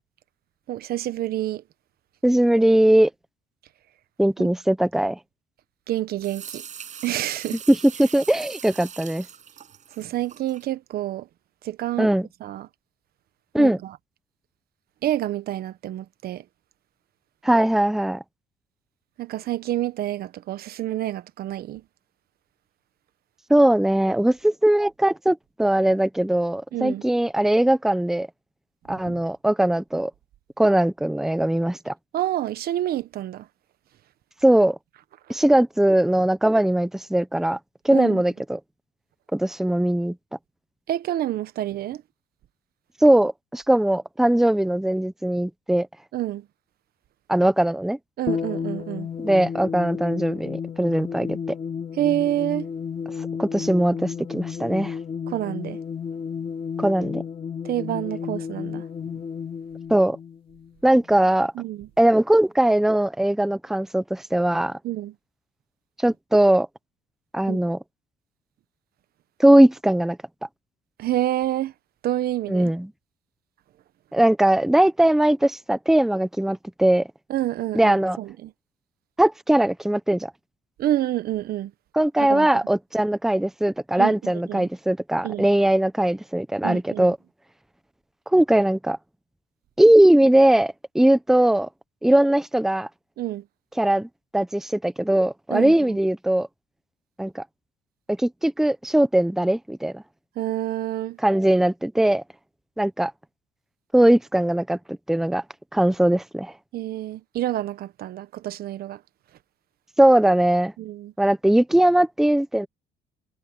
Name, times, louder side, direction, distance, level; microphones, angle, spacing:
voice 1, 0.7-1.6 4.4-4.5 5.9-6.6 7.0-7.6 10.0-11.3 11.6-12.1 12.4-12.7 13.6-14.0 15.0-16.4 19.2-21.8 26.7-27.0 28.9-29.2 32.1-33.4 37.9-38.2 40.9-42.0 46.1-46.4 48.2-49.1 52.0-52.7 55.3-55.8 57.6-58.8 61.5-61.9 64.8-65.1 67.5-67.6 71.0-71.7 72.0-72.7 77.3-78.5 80.8-81.7 82.2-82.5 84.0-84.7 85.2-85.5 86.6-87.1 93.2-93.4 95.5-96.0 100.4-101.2 106.7-109.0 110.8-111.1, right 13 dB, 65° right, 1.2 m, -28 dB
voice 2, 2.2-3.1 4.2-5.2 7.7-9.2 12.0-12.3 13.5-13.8 17.4-18.2 23.5-28.3 28.9-30.1 30.6-31.9 34.4-34.7 35.3-37.6 37.8-38.6 39.3-40.1 43.0-45.9 47.3-48.0 49.2-51.4 53.4-54.9 56.8-57.2 59.9-60.2 60.8-61.5 62.0-64.8 66.0-66.7 67.3-67.8 69.4-70.2 72.5-72.9 74.1-77.0 77.7-78.2 79.2-80.3 81.9-87.2 88.3-89.0 89.8-91.7 92.0-92.9 93.8-96.5 97.2-97.4 98.2-100.0 101.2-102.2 102.8-103.1 103.9-104.8 105.1-105.4 105.7-106.5 110.0-110.7 111.2-112.7, right 1 dB, ahead, 0.9 m, -20 dB
sound 1, 6.2-10.7, right 8 dB, 45° right, 6.5 m, -41 dB
sound 2, 48.3-61.1, left 6 dB, 35° left, 2.9 m, -32 dB
cardioid pair, 110°, 17 cm